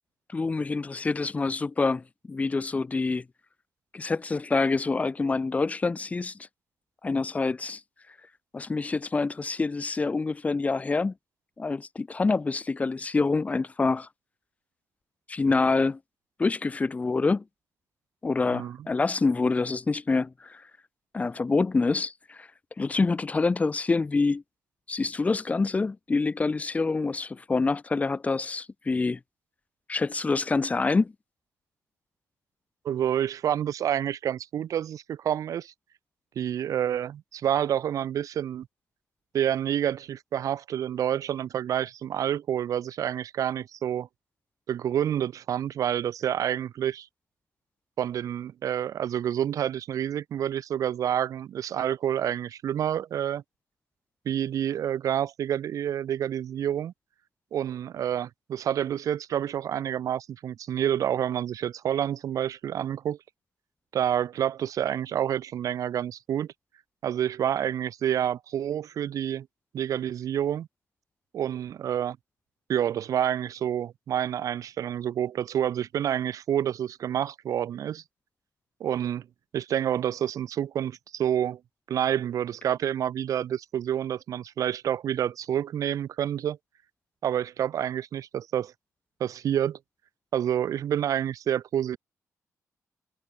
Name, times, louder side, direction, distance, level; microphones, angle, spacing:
voice 1, 0.3-3.2 3.9-6.3 7.0-7.8 8.5-11.1 11.6-14.1 15.3-16.0 16.4-17.4 18.2-20.7 21.1-22.5 22.8-24.4 24.9-29.2 29.9-31.1, left 3 dB, 25° left, 1.9 m, -26 dB
voice 2, 32.8-35.7 36.3-38.7 39.3-44.1 44.7-47.1 48.0-53.4 54.2-56.9 57.5-63.2 63.9-66.5 67.0-69.5 69.7-70.7 71.3-72.2 72.7-78.0 78.8-79.2 79.5-81.6 81.9-86.6 87.2-88.7 89.2-89.8 90.3-92.0, right 10 dB, 75° right, 1.5 m, -28 dB
wide cardioid pair, 135°, 6 cm